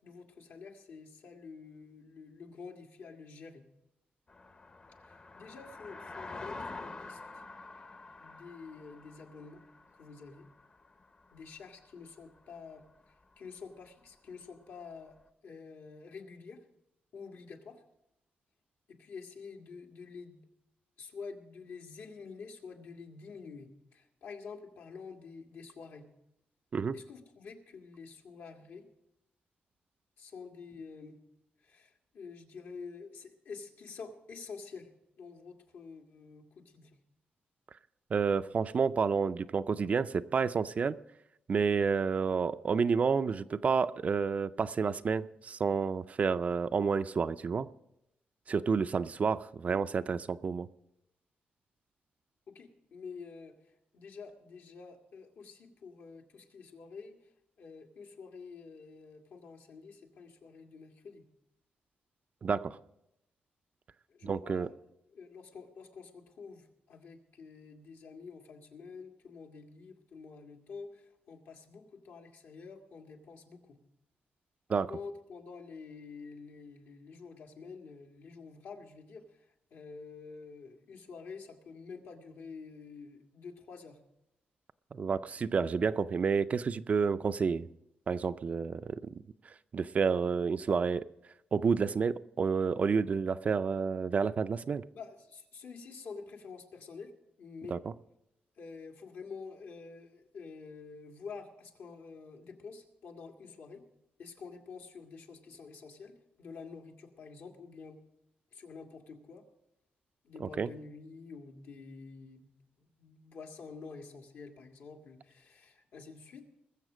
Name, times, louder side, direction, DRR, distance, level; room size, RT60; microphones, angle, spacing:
voice 1, 0.0-3.6 5.0-7.4 8.2-9.6 9.9-10.5 11.3-12.8 13.4-15.1 15.4-16.6 17.1-17.8 18.9-20.4 21.0-26.1 26.9-28.9 30.2-31.2 31.6-34.9 35.2-37.0 52.5-53.5 53.9-57.2 57.6-61.2 64.1-64.7 65.1-73.8 74.7-79.4 79.7-84.0 85.9-86.0 94.9-97.1 97.4-97.8 98.6-103.8 104.2-108.0 108.5-109.4 110.2-112.5 112.8-116.5, left 5 dB, 75° left, 2 dB, 1.8 m, -48 dB
busy road car passing, 4.3-11.6 12.2-12.4, left 3 dB, 30° left, 0.8 m, -47 dB
voice 2, 38.1-41.0 41.5-47.7 48.5-50.7 62.4-62.8 64.2-64.7 74.7-74.9 84.9-87.7 88.1-91.1 91.5-94.8 97.7-97.8 110.4-110.7, right 5 dB, 40° right, 13 dB, 0.4 m, -30 dB
21.0 x 7.2 x 5.0 m, 0.84 s
cardioid pair, 120°, 4 cm